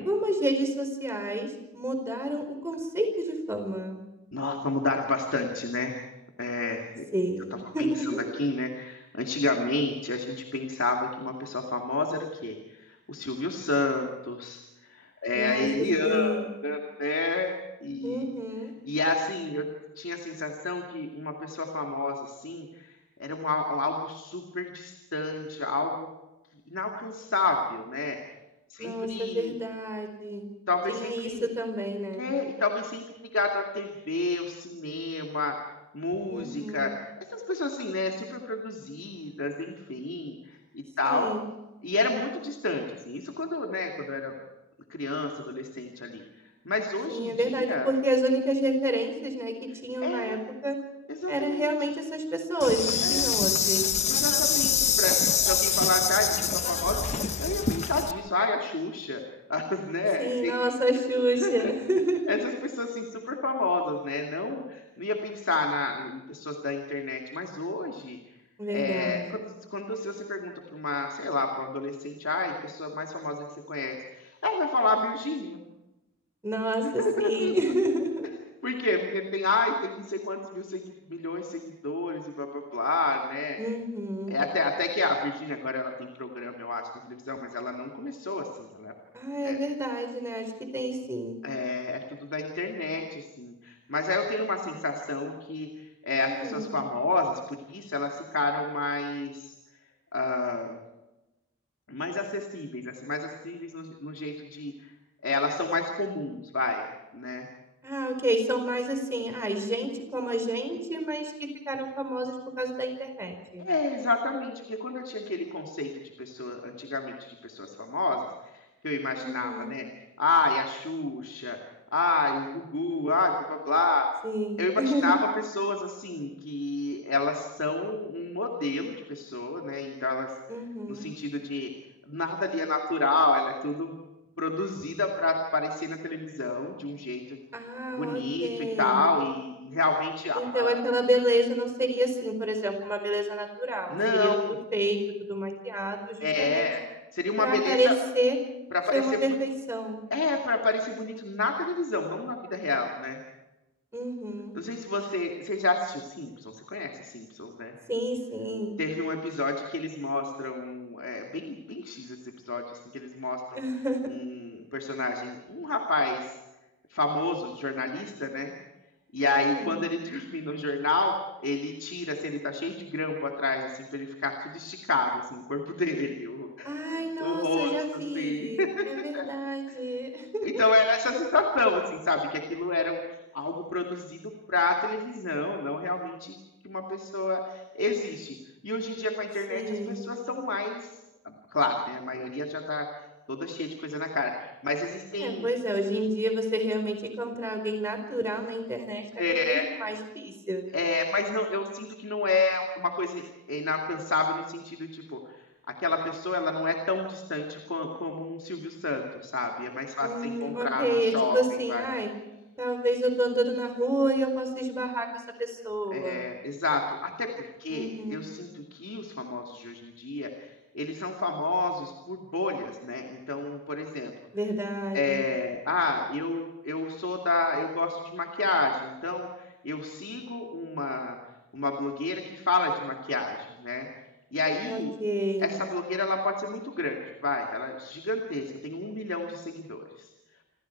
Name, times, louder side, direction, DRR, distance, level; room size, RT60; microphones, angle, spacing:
voice 1, 0.0-4.0 7.1-8.2 15.3-16.5 18.0-18.7 28.8-30.5 30.9-32.3 36.3-36.9 41.0-41.4 47.1-50.8 51.3-53.8 60.2-62.4 68.6-69.4 76.4-78.3 83.6-84.3 89.1-91.4 96.2-96.7 107.8-113.7 119.2-119.7 124.2-125.2 130.5-131.1 137.5-139.0 140.3-144.3 144.7-145.0 145.3-146.7 147.4-148.4 148.9-150.0 153.9-154.5 157.9-158.7 163.5-164.0 169.4-169.8 176.6-180.6 189.5-190.0 195.2-199.0 199.3-200.7 210.0-212.1 212.6-216.3 217.7-218.2 224.3-225.2 234.6-235.5, right 1 dB, 15° right, 5 dB, 4.6 m, -29 dB
voice 2, 4.3-6.0 6.4-7.1 7.8-14.6 14.9-18.3 18.8-19.7 20.0-22.9 23.2-26.1 26.7-28.2 28.7-29.5 30.7-31.5 32.1-33.1 33.3-35.6 35.9-41.3 41.8-44.4 44.9-46.2 46.6-47.9 50.0-50.4 51.1-51.7 53.0-53.3 54.1-59.2 59.5-60.6 61.3-61.7 62.3-68.2 68.7-75.6 76.8-77.6 78.6-83.6 84.3-88.9 89.4-89.6 91.4-99.5 100.1-100.8 101.9-104.7 105.2-106.9 107.1-107.5 113.6-118.3 118.5-119.9 120.2-121.6 121.9-124.1 124.6-130.3 130.9-131.7 132.1-133.9 134.4-137.7 138.0-140.8 143.9-144.5 146.2-146.8 147.1-148.0 148.7-149.2 150.1-153.2 154.5-157.8 158.8-162.2 162.5-163.6 164.1-166.3 166.9-168.5 169.1-179.3 179.7-179.8 180.4-186.4 186.6-188.4 188.6-190.9 191.2-192.9 193.3-195.5 199.1-199.7 200.7-205.2 205.8-211.4 211.7-211.9 215.9-224.1 224.9-231.2 231.5-233.9 234.3-235.0 235.4-240.1, left 3 dB, 85° left, 2 dB, 2.5 m, -29 dB
Insect, 52.6-58.1, left 8 dB, 35° left, 0.9 m, -25 dB
28.5 x 27.0 x 4.7 m, 0.97 s
head